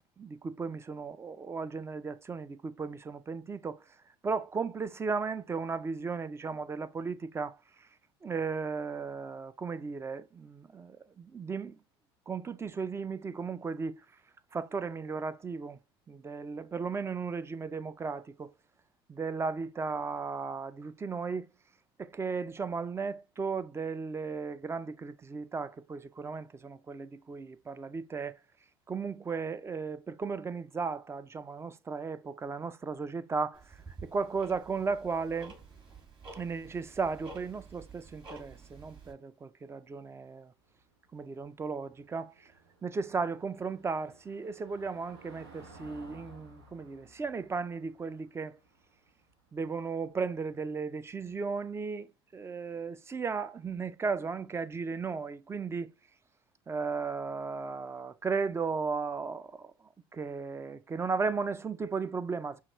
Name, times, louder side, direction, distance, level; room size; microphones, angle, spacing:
voice 1, 0.2-3.8 4.2-7.6 8.2-11.8 12.3-14.0 14.5-15.8 16.1-18.5 19.1-21.5 22.0-28.4 28.9-35.5 36.4-40.5 41.1-42.5 42.8-48.6 49.5-52.1 52.3-55.9 56.7-59.7 60.1-62.6, right 5 dB, 20° right, 0.4 m, -35 dB
Tick-tock, 33.5-39.1, right 3 dB, 35° right, 2.4 m, -50 dB
Car passing by / Engine, 40.6-51.2, right 1 dB, 90° right, 1.2 m, -57 dB
5.7 x 2.4 x 3.1 m
hypercardioid pair, 75°, 13 cm